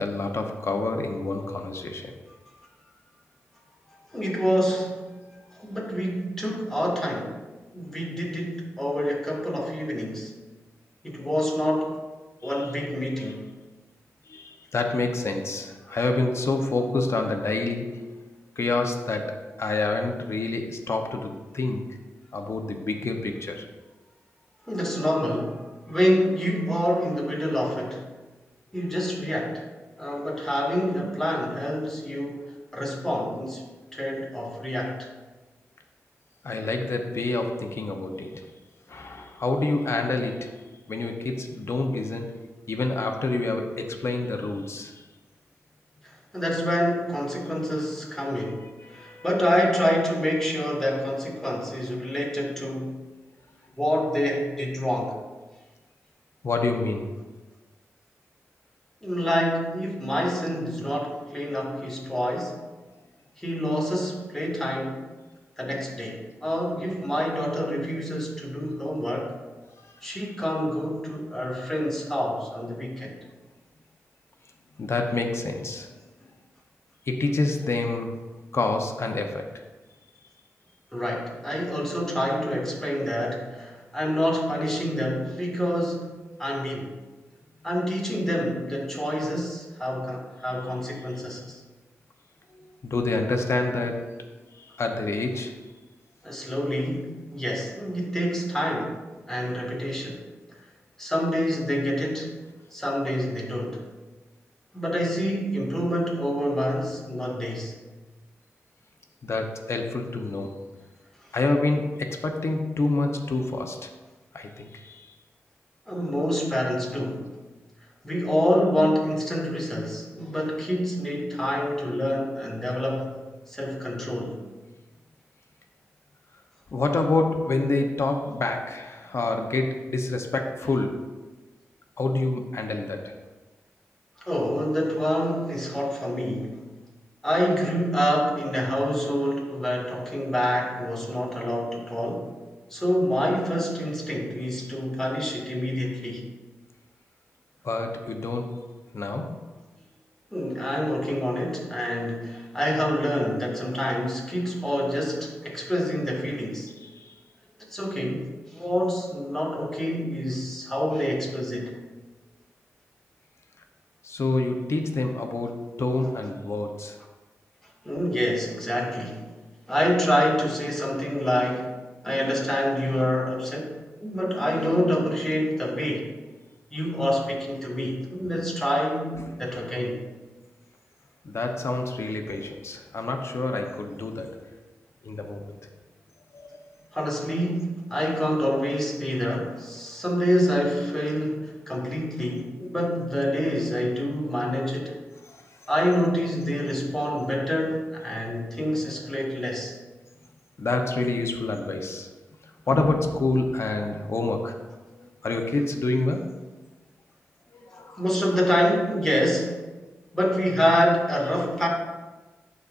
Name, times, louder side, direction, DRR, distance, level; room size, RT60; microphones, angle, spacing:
voice 1, 0.0-2.1 12.4-12.7 13.2-13.3 14.3-18.3 18.6-21.9 22.3-23.6 36.4-38.4 38.9-42.3 42.7-45.0 48.5-49.3 56.4-57.2 74.8-75.9 77.1-78.2 78.5-79.6 92.8-94.3 94.5-95.6 109.2-110.6 111.3-113.9 114.3-115.1 126.7-131.1 132.0-133.1 147.6-148.7 148.9-149.5 156.8-157.1 164.0-167.0 179.2-179.4 181.2-184.3 185.0-185.6 186.3-186.6 195.3-195.4 198.6-198.8 200.6-202.1 202.7-204.6 205.0-206.3 207.5-208.0, left 3 dB, 60° left, 4 dB, 0.9 m, -28 dB
voice 2, 4.1-5.1 5.6-7.4 7.7-10.3 11.0-11.9 12.4-13.5 24.7-28.0 28.7-29.6 30.0-32.4 32.7-33.6 33.9-35.1 46.0-53.0 53.8-55.2 59.0-62.6 63.4-65.1 65.6-69.3 70.0-73.2 80.9-86.9 87.6-91.6 96.2-99.0 99.3-100.2 100.5-100.6 101.0-102.4 102.7-103.8 104.7-107.7 115.9-117.3 118.0-123.2 123.5-124.4 134.2-136.6 137.2-142.3 142.7-146.2 150.3-156.7 157.7-161.7 167.8-169.3 169.7-171.8 172.0-176.1 176.7-180.0 186.9-195.0 195.7-199.8 208.0-209.7 210.1-211.7, equal, 10° left, -2 dB, 2.1 m, -27 dB
11.5 x 4.1 x 2.6 m, 1.2 s
cardioid pair, 55°, 5 cm